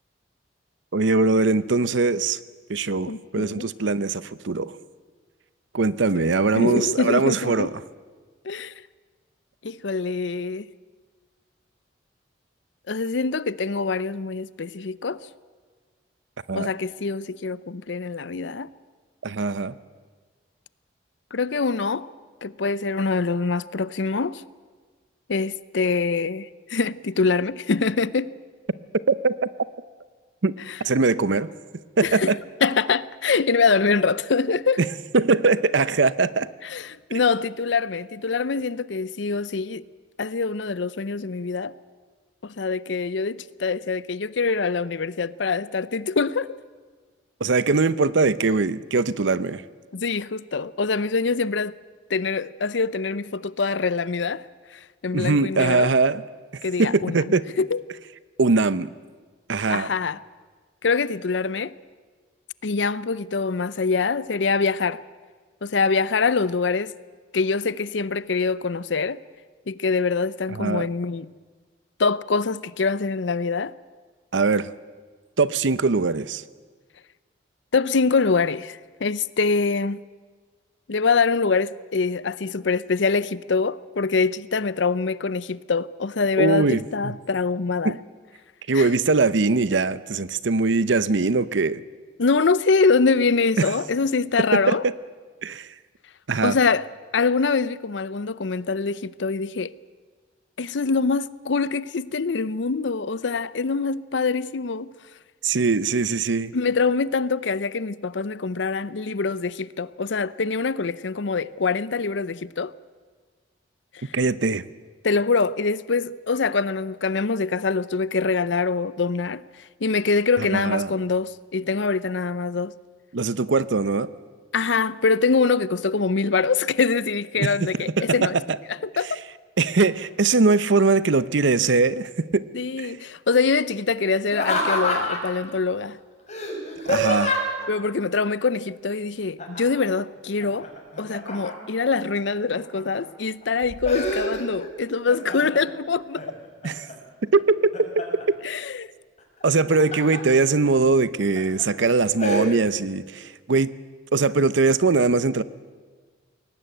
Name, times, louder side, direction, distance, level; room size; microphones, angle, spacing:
voice 1, 0.9-2.4 2.7-4.7 5.7-7.7 16.5-16.7 19.2-19.8 29.1-29.4 30.4-30.5 30.8-31.5 32.0-32.4 35.1-36.5 37.1-37.2 47.4-49.6 55.1-56.2 56.8-57.5 58.4-58.9 59.5-59.9 70.6-70.9 74.3-74.7 75.4-76.4 86.4-87.2 87.8-88.0 88.7-91.8 93.6-93.7 94.5-94.9 95.4-95.7 96.3-96.6 105.4-106.5 114.1-114.6 120.5-120.9 123.1-124.1 127.4-127.5 128.0-128.1 129.6-132.4 132.8-132.9 136.9-137.3 146.6-146.9 147.3-147.5 149.4-153.7 154.1-155.4, right 3 dB, 75° right, 0.7 m, -21 dB
voice 2, 3.1-3.6 6.5-7.7 8.4-8.7 9.6-10.7 12.9-15.2 16.6-18.7 21.3-22.1 22.4-24.4 25.3-28.3 30.7-30.8 32.0-32.3 32.6-34.8 36.6-39.8 40.2-41.7 42.4-46.5 49.9-51.7 52.1-54.4 54.7-55.9 56.6-57.8 59.7-60.2 60.8-61.7 62.6-65.0 65.6-66.9 67.3-69.2 69.7-71.3 72.0-73.7 77.7-80.0 80.9-88.0 88.7-88.9 92.2-94.8 96.4-99.7 100.6-104.9 106.5-112.7 113.9-114.1 115.0-119.4 119.8-122.7 124.5-128.4 128.7-129.2 132.5-136.0 137.7-140.7 141.0-146.2 148.4-148.9, left 4 dB, 75° left, 0.6 m, -24 dB
Laughter, 134.3-135.4 136.3-137.7 139.4-139.9 140.2-141.8 142.3-143.0 143.4-144.7 145.1-145.7 146.2-146.9 147.4-148.3 149.4-150.2 150.7-150.8 151.4-151.6 152.2-152.4, left 1 dB, 40° left, 5.0 m, -27 dB
21.5 x 18.5 x 9.0 m
head